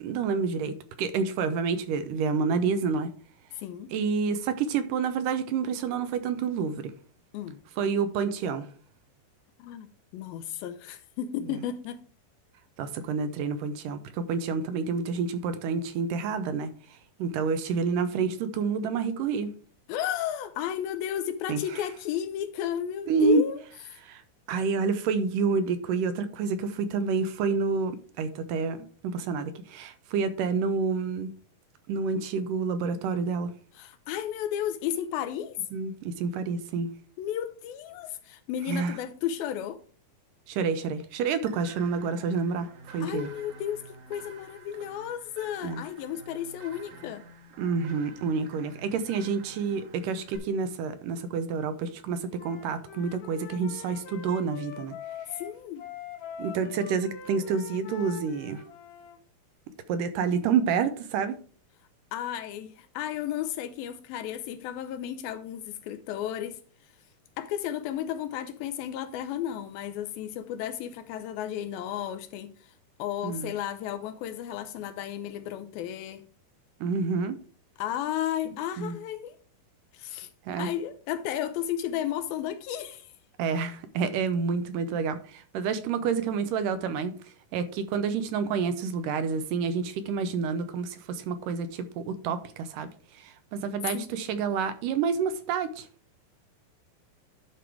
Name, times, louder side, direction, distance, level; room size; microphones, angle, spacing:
voice 1, 0.0-3.1 3.9-6.9 7.8-8.7 12.8-19.5 21.5-21.6 23.1-23.4 24.0-24.2 24.5-31.3 31.9-33.5 35.7-37.0 38.7-39.0 40.5-43.3 45.6-45.8 47.6-54.9 56.4-58.6 59.9-61.4 73.2-73.5 76.8-77.4 78.8-79.0 80.5-80.7 83.4-87.2 87.5-95.9, right 5 dB, 75° right, 2.1 m, -28 dB
voice 2, 3.5-3.9 7.3-7.6 9.6-12.0 19.9-23.6 23.9-24.0 33.8-35.6 37.2-39.8 43.0-47.2 55.3-55.8 62.1-66.6 67.4-72.7 73.0-76.2 77.8-79.4 79.9-83.1 93.9-94.1, left 10 dB, 80° left, 2.4 m, -33 dB
sound 1, 41.4-50.4, right 3 dB, 60° right, 2.3 m, -49 dB
Wind instrument woodwind instrument, 52.4-59.2, left 7 dB, 65° left, 2.0 m, -43 dB
11.0 x 4.6 x 4.7 m
omnidirectional pair, 4.3 m